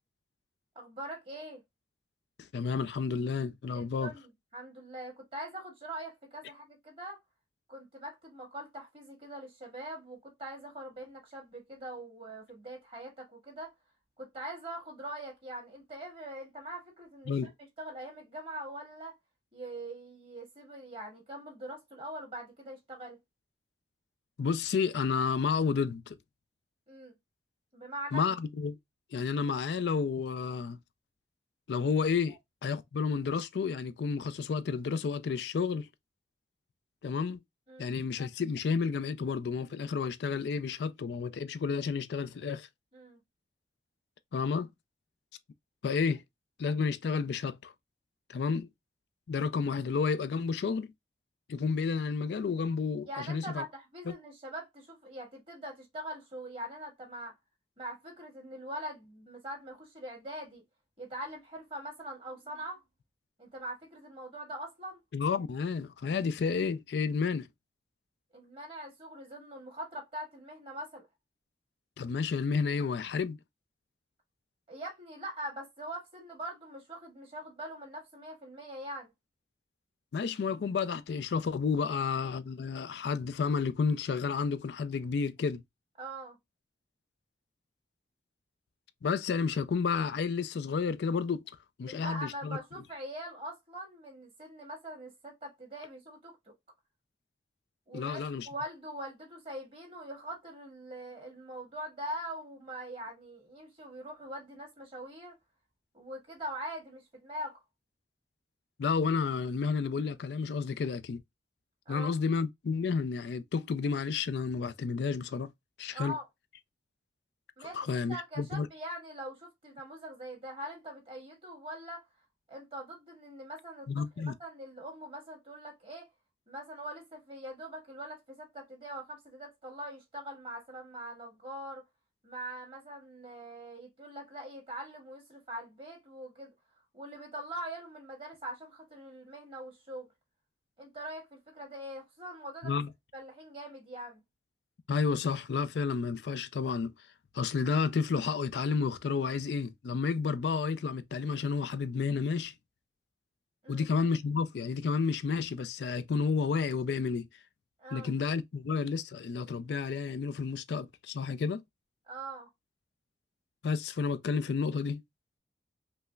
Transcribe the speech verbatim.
اخبارك ايه؟ تمام، الحمد لله. إيه زي الاخبار؟ الفل، الحمد لله. كنت عايزه اخد رايك في كذا حاجه كده. كنت بكتب مقال تحفيزي كده للشباب، وكنت عايزه اخد بانك شاب كده وفي بدايه حياتك وكده. كنت عايزه اخد رايك، يعني انت ايه، انت مع فكره ان الشاب قول. يشتغل ايام الجامعه، ولا ي- يسيب يعني يكمل دراسته الاول وبعد كده يشتغل؟ بصي، انا مع وضد. امم بمعنى. مع يعني انا معاه لو لو هو ايه هياخد باله من دراسته، يعني يكون مخصص وقت للدراسه ووقت للشغل. تمام. امم يعني مش هيسيب مش هيهمل جامعته برضه، ما هو في الاخر هو هيشتغل ايه بشهادته، ما هو ما تعبش كل ده عشان يشتغل في الاخر. امم فاهمه؟ فايه لازم يشتغل بشهادته. تمام. ده رقم واحد، اللي هو يبقى جنبه شغل، يكون بعيدا عن المجال وجنبه يعني عشان انت يصرف مع على. تحفيز ان الشباب تشوف، يعني تبدأ تشتغل شغل، يعني انا انت مع مع فكرة ان الولد من ساعة ما يخش الاعدادي يتعلم حرفة مثلا او صنعة؟ انت مع فكرة الموضوع ده اصلا؟ اه، معاه عادي، فيها ايه ايه المانع؟ المنع صغر ظنه المخاطرة بتاعت المهنة مثلا. طب ماشي، المهنه ايه وهيحارب؟ يا ابني لا، بس هو في سن برضه مش واخد مش هاخد باله من نفسه مية في المية يعني. ماشي، ما يكون بقى تحت إشراف أبوه بقى، حد فاهم اللي يكون شغال عنده، يكون حد كبير كده. اه. بس يعني مش هيكون بقى عيل لسه صغير كده برضو، ومش أي لا، حد انا يشتغل. بشوف عيال اصلا من سن مثلا الستة ابتدائي بيسوقوا توك توك، لا لا، وناس أنا مش. والده ووالدته سايبينه يخاطر ال- الموضوع ده، وما يعني يمشي ويروح يودي ناس مشاوير وكده، وعادي مش في دماغه. لا، وأنا المهنة اللي بقول لك عليها مش قصدي كده أكيد. لا، أنا اه. قصدي مهن مهن يعني التوك توك دي، معلش أنا ما بعتمدهاش بصراحة، مش حلو. اه. ماشي، آه، انت مش كشاب حلو. يعني لو شفت نموذج زي ده، هل انت بتأيده، ولا انت ضد ان ان مثلا الطفل مثلا اللي امه مثلا تقول لك ايه، مثلا هو لسه في يا دوبك الولد في ستة ابتدائي او خمسة ابتدائي تطلعه يشتغل مع سلام مع نجار، مع مثلا آه، تقول لك لا يتعلم ويصرف على البيت وكده، واللي بيطلعوا عيالهم من المدارس عشان خاطر المهنة والشغل؟ انت رأيك في الفكرة ده ايه، خصوصا الموضوع ده بيحصل لا. في الفلاحين جامد يعني؟ أيوه صح، لا فعلا ما ينفعش طبعا. أصل ده طفل حقه يتعلم ويختار هو عايز إيه، لما يكبر بقى يطلع من التعليم عشان هو حابب مهنة، ماشي. ودي امم كمان مش موافق، يعني دي كمان مش ماشي، بس هيكون هو واعي هو بيعمل ايه. اه. لكن ده عيل صغير لسه، اللي هتربيه عليه هيعمله في المستقبل، صح كده؟ اه. بس فانا بتكلم في النقطة دي.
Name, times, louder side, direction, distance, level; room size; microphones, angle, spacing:
voice 1, 0.8-1.6 3.7-7.2 7.7-13.7 14.2-17.3 17.8-19.2 19.5-23.2 26.9-27.1 27.7-28.2 37.7-37.9 42.9-43.2 53.1-57.3 57.8-60.6 61.0-62.8 63.4-65.0 68.3-71.1 74.7-79.1 86.0-86.4 91.9-96.5 97.9-105.4 105.9-107.6 111.9-112.2 115.9-116.3 117.6-122.0 122.5-126.1 126.5-131.8 132.2-136.5 136.9-140.1 140.8-142.8 143.1-144.2 153.6-153.9 157.8-158.1 162.1-162.5, right 1 dB, 30° right, 1.8 m, -43 dB
voice 2, 2.5-4.1 17.3-17.5 24.4-26.2 28.1-28.8 29.1-30.8 31.7-35.9 37.0-37.4 37.8-42.7 44.3-44.7 45.8-46.2 46.6-47.7 48.3-48.7 49.3-50.9 51.5-53.6 54.1-54.2 65.1-67.5 72.0-73.4 80.1-85.6 89.0-91.5 91.8-92.6 97.9-98.5 108.8-111.2 111.9-115.5 115.8-116.1 117.7-118.7 123.9-124.3 142.6-142.9 144.9-146.9 147.3-152.5 153.7-157.3 157.9-161.6 163.6-165.0, left 5 dB, 70° left, 0.3 m, -31 dB
5.3 x 2.0 x 2.2 m
head